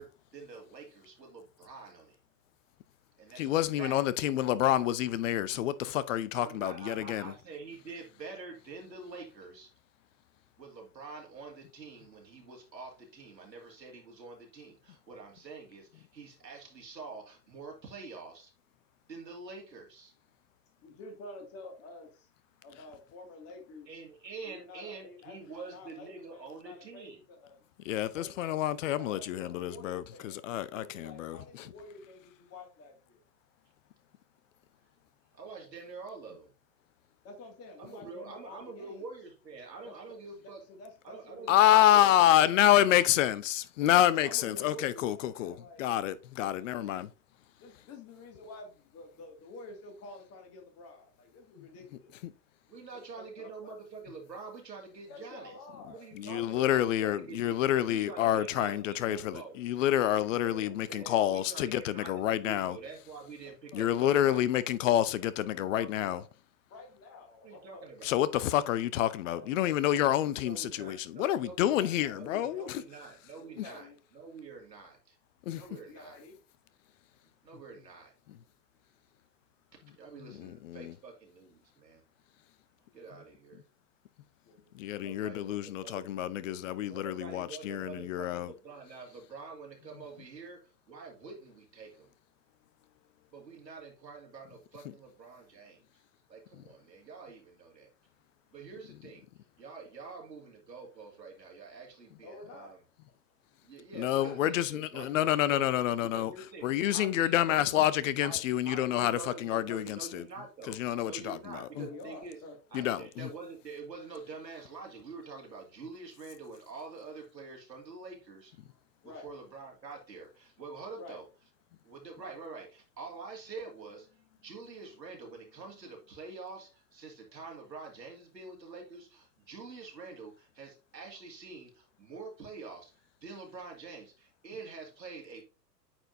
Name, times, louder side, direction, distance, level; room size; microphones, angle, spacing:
voice 1, 0.0-2.2 3.2-4.0 6.3-9.7 10.6-18.5 19.1-20.1 23.9-27.2 35.3-36.5 37.8-40.6 41.0-42.6 44.2-45.3 52.7-55.6 55.9-57.6 57.9-59.6 60.1-64.4 65.5-66.3 67.4-68.2 69.9-75.2 75.5-76.2 77.4-78.1 80.0-82.0 82.9-83.6 84.9-86.6 86.9-92.1 93.3-96.0 96.3-97.9 98.5-99.3 99.6-102.8 103.6-105.7 106.1-107.9 108.2-110.8 111.0-112.4 112.7-118.6 119.0-121.2 121.8-124.1 124.4-135.4, right 4 dB, 85° right, 2.4 m, -46 dB
voice 2, 3.4-7.3 27.8-31.4 41.5-47.1 56.1-62.8 63.7-66.2 68.0-72.8 73.6-73.7 75.5-75.6 80.3-80.9 84.7-88.5 104.0-106.3 106.6-110.2 110.7-111.9 112.7-113.3, left 12 dB, 50° left, 0.7 m, -28 dB
voice 3, 20.8-22.3 22.6-23.9 24.4-27.6 28.1-28.6 28.8-30.4 30.7-33.2 37.2-39.1 39.8-39.9 40.7-42.1 44.1-45.8 46.4-46.9 47.6-52.1 53.2-53.7 55.1-56.9 58.4-59.1 60.6-60.7 61.0-61.8 63.4-64.1 65.5-65.6 66.7-67.9 69.0-69.5 71.8-72.1 72.4-72.7 73.3-74.0 75.6-76.4 80.4-80.5 84.4-84.7 102.2-102.7 104.1-104.4 111.7-112.6 113.3-113.4 119.0-119.3 121.0-121.2, left 2 dB, 30° left, 2.2 m, -50 dB
8.8 x 4.4 x 2.6 m
figure-of-eight pair, 105°, 49 cm